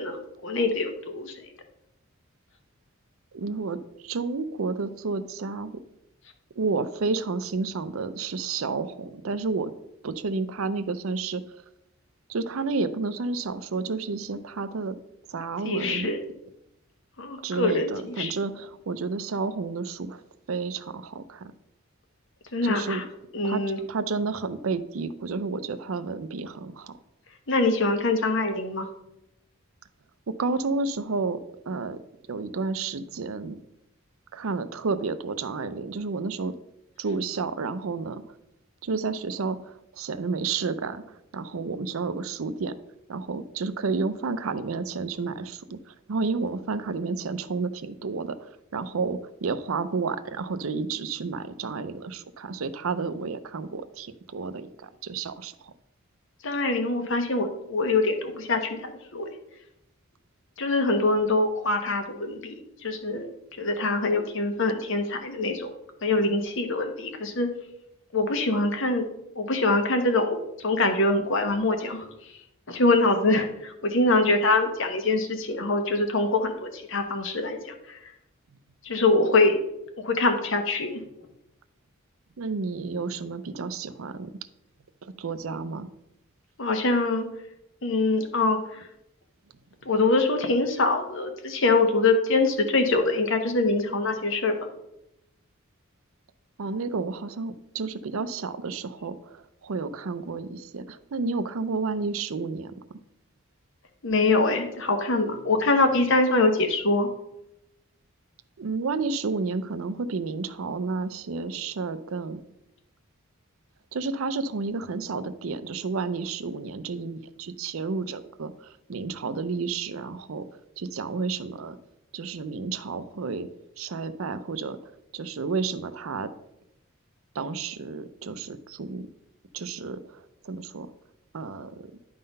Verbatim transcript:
国内的有读谁的？我中国的作家，我非常欣赏的是小红，但是我不确定他那个算是，就是他那个也不能算是小说，就是一些他的杂文之类的。反正我觉得萧红的书非常好看，就是他、嗯、他真的很被低估，就是我觉得他的文笔很好。那你喜欢看张爱玲吗？我高中的时候，呃，有一段时间看了特别多张爱玲，就是我那时候住校，然后呢，就是在学校闲着没事干，然后我们学校有个书店，然后就是可以用饭卡里面的钱去买书，然后因为我们饭卡里面钱充的挺多的，然后也花不完，然后就一直去买张爱玲的书看，所以她的我也看过挺多的，应该就小时候。张爱玲，我发现我我有点读不下去她的书诶，就是很多人都夸她的文笔，就是觉得她很有天分、很天才的那种，很有灵气的文笔。可是我不喜欢看，我不喜欢看这种，总感觉很拐弯抹角。就我脑子，我经常觉得她讲一件事情，然后就是通过很多其他方式来讲，就是我会我会看不下去。那你有什么比较喜欢的作家吗？我好像，嗯哦，我读的书挺少的。之前我读的坚持最久的应该就是明朝那些事儿吧。哦，那个我好像就是比较小的时候会有看过一些。那你有看过《万历十五年》吗？没有诶，好看吗？我看到 B 站上有解说。嗯，《万历十五年》可能会比明朝那些事儿更。就是它是从一个很小的点，就是万历十五年这一年去切入整个明朝的历史，然后去讲为什么就是明朝会衰败，或者就是为什么他当时就是朱就是怎么说呃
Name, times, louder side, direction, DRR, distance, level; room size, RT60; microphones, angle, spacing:
voice 1, 0.0-1.5 15.6-16.2 17.2-18.3 22.5-23.0 23.3-23.8 27.5-28.9 56.4-59.3 60.6-62.5 62.8-65.7 66.0-67.5 68.1-69.0 69.4-72.4 72.7-78.1 78.8-79.6 80.0-81.0 86.6-87.2 87.8-88.8 89.8-94.7 104.0-107.1, left 2 dB, 60° left, 6 dB, 1.1 m, -24 dB
voice 2, 3.3-5.8 6.6-9.7 10.0-11.4 12.3-15.0 15.3-16.1 17.4-20.2 20.5-21.5 22.6-23.0 23.4-23.6 23.9-27.0 30.3-31.4 31.7-32.0 32.3-33.6 34.3-36.5 37.0-38.2 38.8-41.0 41.3-42.7 43.1-55.7 82.4-84.3 85.0-85.9 96.6-102.8 108.6-112.4 113.9-120.5 120.8-121.8 122.1-123.5 123.8-124.8 125.1-126.3 127.4-129.1 129.5-130.9 131.3-131.9, right 4 dB, 70° right, 13 dB, 0.5 m, -31 dB
10.5 x 3.9 x 5.3 m, 0.84 s
head